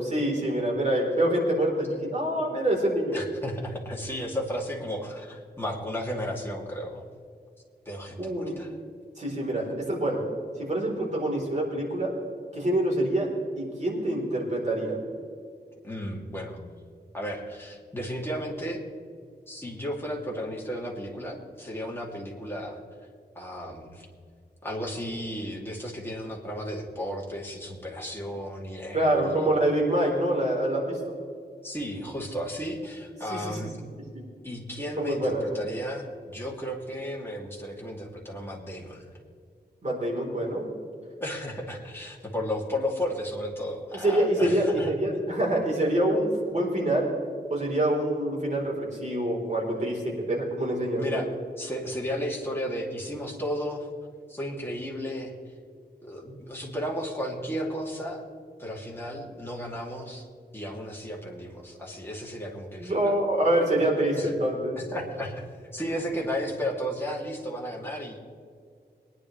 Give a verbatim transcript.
Sí, sí, mira, mira, veo gente muerta chiquita. Ah, mira ese niño. Sí, esa frase como marcó una generación, creo. Veo gente bonita. Sí, sí, mira, esto es bueno. Si fueras el protagonista de una película, ¿qué género sería y quién te interpretaría? Mm, bueno, a ver, definitivamente, si yo fuera el protagonista de una película, sería una película, am, algo así, de estas que tienen una trama de deportes y superación y Claro, como la de Big Mike, ¿no? ¿La, la has visto? sí, justo así. Sí, sí, sí, sí, Am, sí, sí. ¿Y quién Está me muy buena. interpretaría? Yo creo que me gustaría que me interpretara Matt Damon. Matt Damon, bueno. Por lo, por lo fuerte, sobre todo. ¿Y sería, y sería, y sería, y sería un buen final? ¿O sería un, un final reflexivo o algo triste que tenga como una enseñanza? Mira, se- sería la historia de hicimos todo, fue increíble, eh, superamos cualquier cosa, pero al final no ganamos y aún así aprendimos. Así, ese sería como que el final. No, a ver, sería triste entonces. Sí, ese que nadie espera, todos ya listo, van a ganar y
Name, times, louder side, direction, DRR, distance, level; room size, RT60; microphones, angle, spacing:
voice 1, 0.0-3.2 8.2-8.6 9.2-10.2 10.6-12.1 12.5-13.3 13.6-15.0 28.9-31.1 33.3-33.6 34.1-34.2 35.0-35.4 39.8-40.6 44.0-47.1 47.5-51.2 62.8-64.8, right 1 dB, 40° right, -2 dB, 4.1 m, -26 dB
voice 2, 3.1-7.0 7.8-8.7 15.8-16.6 17.1-18.8 19.5-22.8 23.3-24.1 24.6-29.5 31.6-33.8 34.4-39.1 41.2-44.9 51.0-51.3 51.6-53.9 54.3-55.3 56.0-58.2 58.6-60.3 60.5-63.2 64.2-64.3 64.8-65.4 65.7-68.2, equal, 15° left, -3 dB, 2.8 m, -34 dB
22.5 x 10.0 x 3.4 m, 2.2 s
wide cardioid pair, 105°, 18 cm